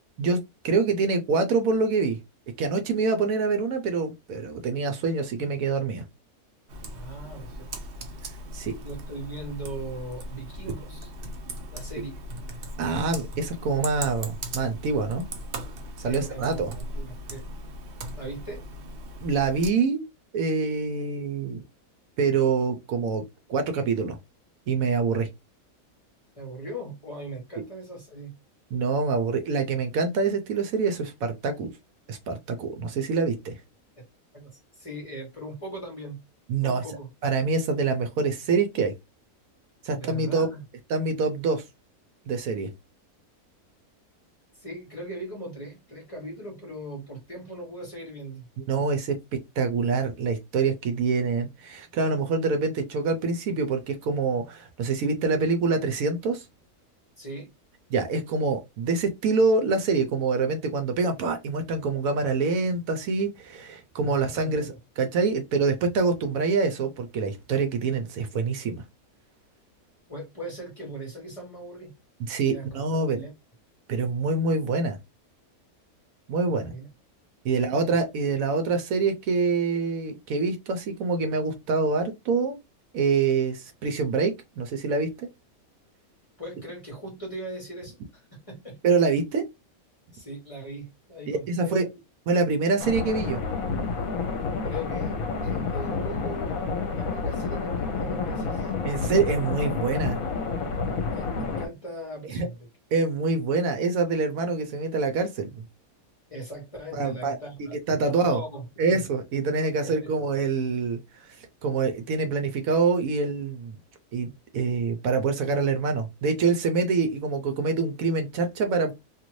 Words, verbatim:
Yo creo que tiene cuatro por lo que vi. Es que anoche me iba a poner a ver una, pero, pero tenía sueño, así que me quedé dormida. Ah, perfecto. Sí. Yo estoy viendo Vikingos, la serie. Ah, esa es como más, más antigua, ¿no? Salió hace Esa es rato. más antigua. ¿Qué? ¿La viste? La vi, eh, pero como cuatro capítulos y me aburrí. ¿Me aburrió? Oh, a mí me Sí. encantan esas series. No, me aburrí. La que me encanta de ese estilo de serie es Spartacus. Spartacus, no sé si la viste. Sí, eh, pero un poco también. No, Un esa- poco. para mí esa es de las mejores series que hay. O sea, está en mi top, ¿Verdad? está en mi top dos de serie. Sí, creo que vi como tres, tres capítulos, pero por tiempo no pude seguir viendo. No, es espectacular las historias que tienen. Claro, a lo mejor de repente choca al principio porque es como, no sé si viste la película trescientos. Sí, Ya, es como de ese estilo la serie, como de repente cuando pegan pa, y muestran como cámara lenta, así, como la sangre, entiendo. ¿cachai? Pero después te acostumbras a eso porque la historia que tienen es buenísima. Puede, puede ser que por eso quizás me aburrí, porque Sí, es no, bastante pero, lento. pero es muy, muy buena, muy buena. Mira, Y de la sí, otra, y de las otras series que, que he visto así como que me ha gustado harto es Prison Break, no sé si la viste. puedes creer que justo te iba a decir eso. ¿Pero la viste? Sí, la vi ahí E- Esa fue, completa. fue la primera serie que vi yo. Creo que es de luego la única serie que he visto dos veces. En serio, es muy buena. Me, me encanta Prison Break. Es muy buena. Esa es del hermano que se mete a la cárcel. Exactamente, Pa- la que pa- está y que está tatuado. tatuado. Eso. Y tenés que hacer como el, como el- tiene planificado y el y, eh, para poder sacar al hermano. De hecho, él se mete y, y como que comete un crimen charcha para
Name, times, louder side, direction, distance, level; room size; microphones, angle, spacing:
voice 1, 0.6-2.2 2.6-6.0 8.5-8.7 12.8-15.2 16.0-16.7 19.2-20.0 20.3-21.6 22.2-23.2 23.5-24.2 24.7-25.3 28.7-31.7 32.1-33.6 36.5-36.8 37.2-38.9 39.8-40.5 40.9-41.6 42.3-42.7 48.6-49.2 49.6-56.5 57.9-68.8 72.2-73.2 73.9-75.0 76.3-76.7 77.4-82.6 82.9-85.3 88.8-89.4 91.3-91.8 92.3-93.4 98.8-100.2 102.3-102.5 102.9-105.6 106.9-108.4 108.8-111.0 111.4-113.8 114.1-118.9, right 4 dB, 70° right, 1.0 m, -25 dB
Computer keyboard, 6.7-19.7, right 1 dB, 55° right, 0.6 m, -38 dB
voice 2, 6.9-7.7 8.8-11.1 11.7-12.2 16.0-17.4 18.1-18.7 26.4-28.4 34.3-36.2 36.6-37.1 39.9-40.6 44.6-48.5 57.2-57.5 64.0-64.7 70.1-71.9 72.5-73.3 76.5-76.9 86.4-88.8 90.1-92.0 94.6-95.2 95.4-98.7 100.8-102.7 106.3-107.7 108.0-109.0 109.8-110.1, right 1 dB, 25° left, 1.0 m, -39 dB
sound 1, 92.8-101.7, left 4 dB, 70° left, 1.1 m, -29 dB
2.7 x 2.5 x 3.0 m
omnidirectional pair, 1.6 m